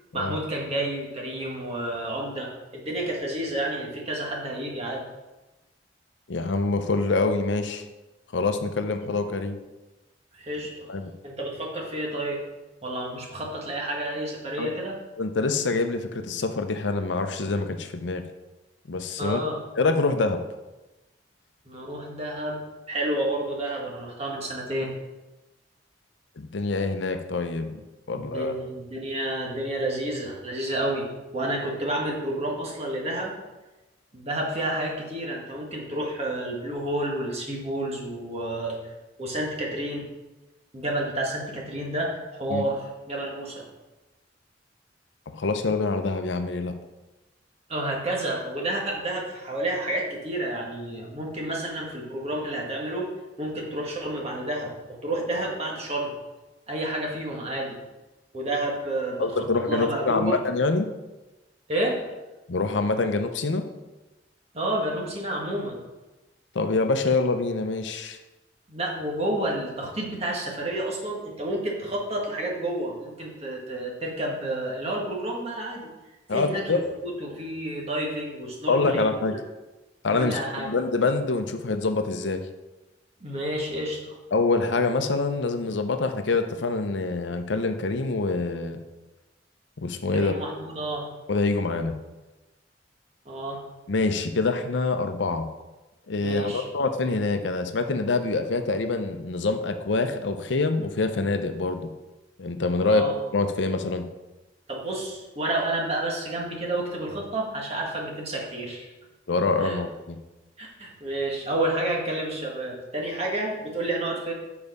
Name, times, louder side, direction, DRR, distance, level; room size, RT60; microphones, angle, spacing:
voice 1, 0.1-5.1 10.3-10.9 11.2-12.4 12.8-15.0 19.2-19.6 21.6-24.9 28.1-33.3 34.1-38.8 39.2-40.0 40.7-43.7 47.7-53.1 53.4-56.1 56.7-57.8 58.3-60.4 61.7-62.0 64.5-65.8 68.7-75.9 76.3-79.1 80.1-80.7 83.2-84.2 90.1-91.1 93.2-93.6 96.2-96.6 102.8-103.1 104.7-108.9 109.6-109.8 110.6-114.3, right 1 dB, 35° right, -2 dB, 1.7 m, -30 dB
voice 2, 6.3-7.9 8.3-9.6 10.9-11.1 14.6-14.7 15.2-18.2 18.9-19.4 19.8-20.4 26.4-27.7 28.1-28.5 42.5-42.6 45.3-46.7 59.2-60.9 62.5-63.6 66.5-68.2 76.3-76.8 78.7-79.3 80.0-82.4 84.3-88.8 89.8-90.3 91.3-91.9 93.9-95.4 96.1-101.9 102.4-103.0 103.3-104.0 109.3-110.2, left 3 dB, 75° left, 7 dB, 0.7 m, -25 dB
7.0 x 4.8 x 5.4 m, 1.1 s
head